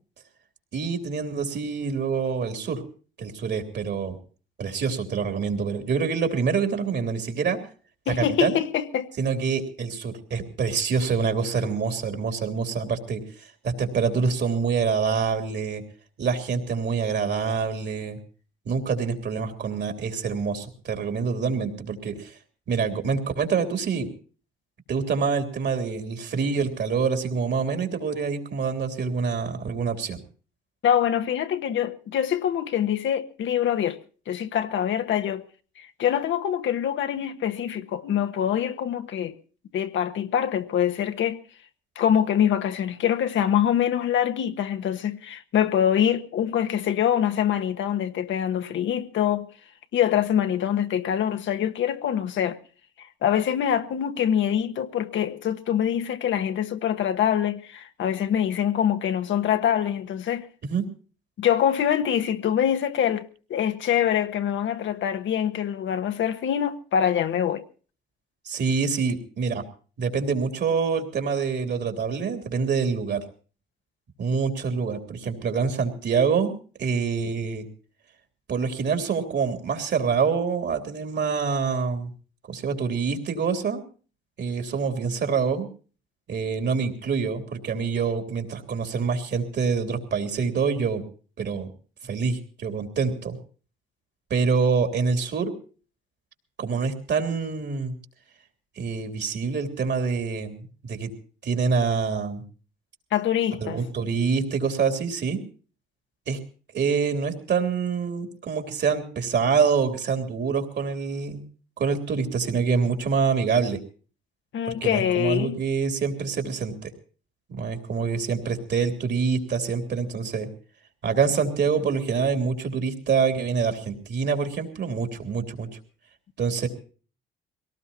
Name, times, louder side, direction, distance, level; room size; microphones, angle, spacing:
voice 1, 0.7-2.8 3.2-4.2 4.6-7.6 8.1-8.6 9.2-15.8 16.2-18.2 18.6-22.4 22.7-24.1 24.9-30.2 60.6-60.8 68.4-69.6 70.0-73.2 74.2-76.5 76.8-77.7 78.5-82.1 82.5-83.8 84.4-85.7 86.3-91.0 91.4-91.7 92.0-93.4 94.3-95.5 96.6-97.9 98.8-101.1 101.4-102.4 103.6-105.4 106.3-106.4 106.7-111.4 111.8-113.8 114.7-116.9 117.5-120.5 121.0-125.7 126.4-126.7, right 5 dB, 60° right, 3.2 m, -26 dB
voice 2, 8.1-9.1 30.8-34.0 34.3-35.4 35.8-39.4 39.7-41.4 41.9-49.5 49.9-52.6 53.0-60.5 61.4-67.6 103.1-103.8 114.5-115.6, left 9 dB, 70° left, 1.3 m, -24 dB
22.5 x 18.5 x 2.8 m
cardioid pair, 90°, 20 cm